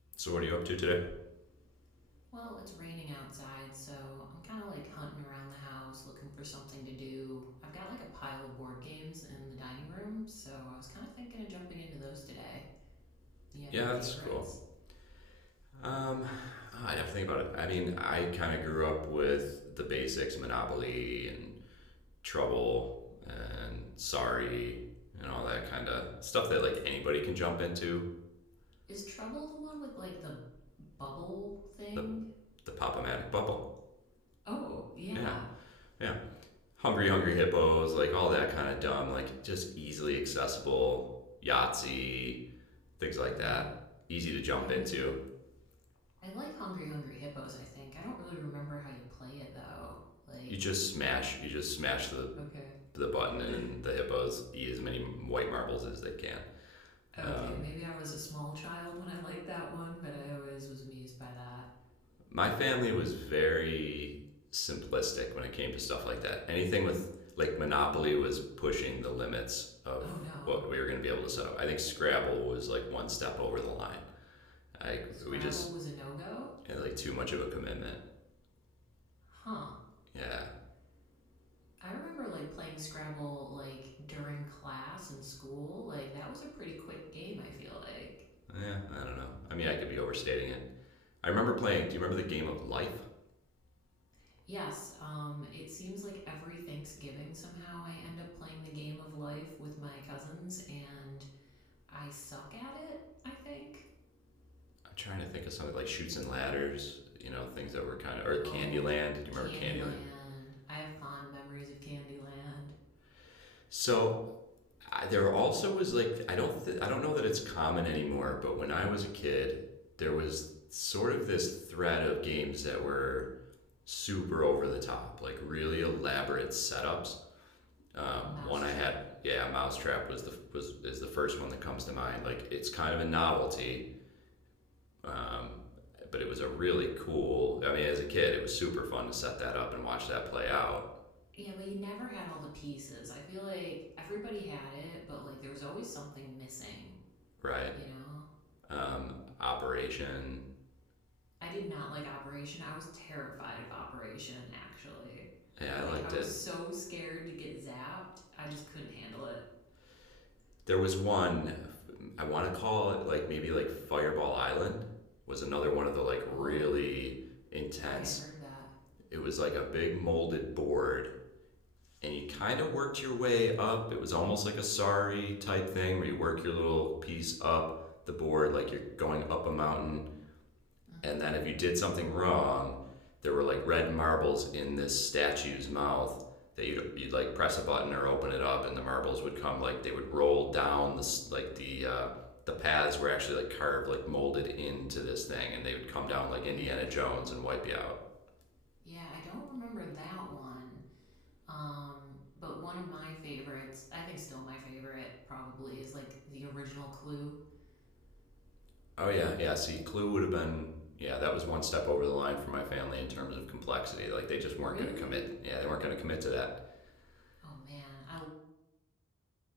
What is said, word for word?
So what are you up to today? Well, it's raining outside, so I'm kind of like hunting around the house looking for something to do. I've got like a pile of board games in the dining room, so I was kind of thinking of jumping into those today. You have any Yeah, that's cool. favorites? Um, I have to think about it. I mean, I kind of grew up with the basics, Monopoly and Trouble and Sorry and all that kind of stuff that like anybody can jump into. Is Trouble the one with like the bubble The thing? the Pop-O-Matic Bubble. Oh, Yeah, yeah. yeah. Hungry Hungry Hippos, like all that kind of dumb, like just easily accessible, Yahtzee, things like that. Easy to jump I into. I like Hungry Hungry Hippos, I think. I don't really remember how you play it though. You Like, just smash, you just smash the okay. the button and the hippos eat as many white marbles as they can. Okay, Um, maybe I was a small child when I liked that one, but I always was amused by that. my family was very simplistic when it came to stuff like that. Anything with like Monopoly was pushing the limits of Oh no. what we were going to be able to set up. I think Scrabble was like one step over the line. I we Scrabble just was a no-go? had like too much of a commitment. Huh. Yeah. I remember like playing Scrabble like during class in school. Like that was a pretty quick game, I feel like. Yeah, I don't know. I mean, I could be overstating it. I remember playing. Do you remember the game of life? Yes, um, it seems like every Thanksgiving somehow I end up playing the game of life with my cousins and I suck at it, I think. I'm trying to think of something like Shoots and Ladders. You know, things that were kind of or Oh, Candyland. Did you remember Candyland? Candyland. I have fond memories of Candyland. So I, there also was like I don't th- I don't know that it's common anymore, but when I was a kid, there was sort of this thread of games that were super over the top, like really elaborate setups. Um, one I had, Mousetrap. yeah, Mousetrap was the was is the first one that comes to mind. Like it's kind of a novelty, um, but it was a really cool. I mean, as a kid, it was super fun to set that up and watch that play out. Yeah, but you never had all the pieces. I feel like everybody had it, but like there was always something missing, Right? you know? Um, Operation. I did not like Operation. I was terrified of Operation, actually. Yeah, I Like, liked I was it. so scared to get zapped, I just couldn't handle it. There was one, I want to call it like maybe like Fireball Island was another one of the like Oh, really I had intense. heard that. It was like a big molded board and you kind of worked your way up. It was almost like a sorry type thing where you work your little piece up the board like you're going up a mountain. And then if you did something wrong, there were like red marbles in this statue's mouth that you'd, you'd like press a button or open it up and the marbles would come like they would roll down the like the uh, the paths were actually like carved like molded into this thing and they would come down like Indiana Jones and wipe you out. Yeah, I don't remember that one. Um, but one of my favorites, I think still my favorite probably, is like the original Clue. Oh yeah, yeah. See, Clue would have been yeah. That was one step over the line for my family in terms of complexity. Like they just weren't going to Really? commit. Yeah, they weren't going to commit to that. Oh man, I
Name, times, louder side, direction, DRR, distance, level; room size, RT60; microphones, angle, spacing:
voice 1, 0.2-1.0 13.7-14.4 15.7-21.5 22.2-22.9 23.2-24.8 25.1-28.1 32.7-33.6 35.1-35.3 36.0-36.2 36.8-41.0 41.4-42.4 43.0-43.7 44.1-45.2 50.5-52.3 52.9-56.9 57.2-57.6 62.3-64.2 64.5-67.0 67.4-70.1 70.5-74.4 74.8-75.7 76.7-78.0 80.1-80.5 88.5-90.6 91.2-93.1 105.0-110.0 113.2-114.2 114.8-119.6 120.0-120.4 120.7-123.3 123.9-127.5 127.9-129.0 129.2-133.8 135.0-135.6 136.0-140.8 147.4-147.7 148.7-149.1 149.4-150.4 155.6-156.3 159.9-160.2 160.7-164.8 165.3-167.1 167.5-168.2 169.1-171.1 172.0-177.7 178.1-180.0 181.0-182.8 183.2-186.2 186.6-192.1 192.5-198.0 209.0-210.7 211.0-216.5, left 3 dB, 85° left, 4 dB, 0.5 m, -34 dB
voice 2, 2.3-12.6 13.5-14.6 28.9-30.4 31.0-32.2 34.4-35.5 43.2-43.7 44.6-45.1 46.2-50.0 50.3-50.7 52.4-52.7 53.3-53.7 57.1-61.6 70.0-70.6 75.1-76.5 79.3-79.7 81.8-83.8 84.1-88.1 94.5-101.2 101.9-103.0 103.2-103.8 108.4-109.0 109.3-112.7 128.2-128.9 141.4-146.9 147.7-148.2 151.4-155.2 155.8-158.0 158.3-159.4 166.3-166.8 167.8-168.6 180.9-181.3 196.3-196.9 198.8-200.8 201.5-207.3 214.6-215.2 217.4-218.3, equal, 20° left, -3 dB, 0.9 m, -45 dB
5.4 x 2.3 x 2.5 m, 0.88 s
head